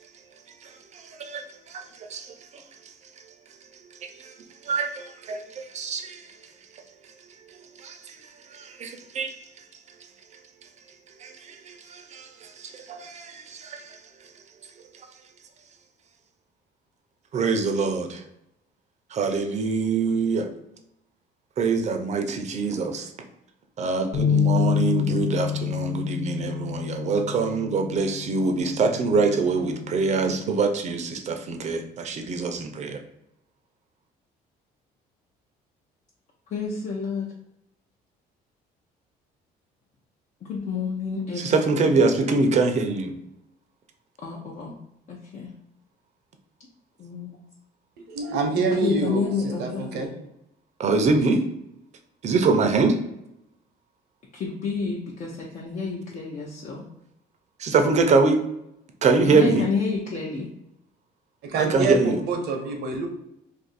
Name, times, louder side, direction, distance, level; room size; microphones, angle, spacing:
voice 1, 0.0-15.2 17.3-18.2 19.1-20.5 21.6-23.3 23.8-33.0 41.4-43.1 50.8-51.5 52.2-53.0 57.6-58.4 59.0-59.7 61.6-62.2, right 4 dB, 40° right, 0.5 m, -25 dB
sound 1, 24.1-30.4, left 8 dB, 65° left, 0.9 m, -28 dB
voice 2, 36.5-37.3 40.5-42.0 44.2-44.8 45.1-45.5 47.0-47.4 48.8-50.1 54.3-56.9 59.3-60.5, left 5 dB, 45° left, 0.6 m, -29 dB
voice 3, 48.0-49.2 49.6-50.1 61.4-63.1, right 4 dB, 75° right, 0.8 m, -26 dB
2.6 x 2.5 x 4.0 m
cardioid pair, 110°, 17 cm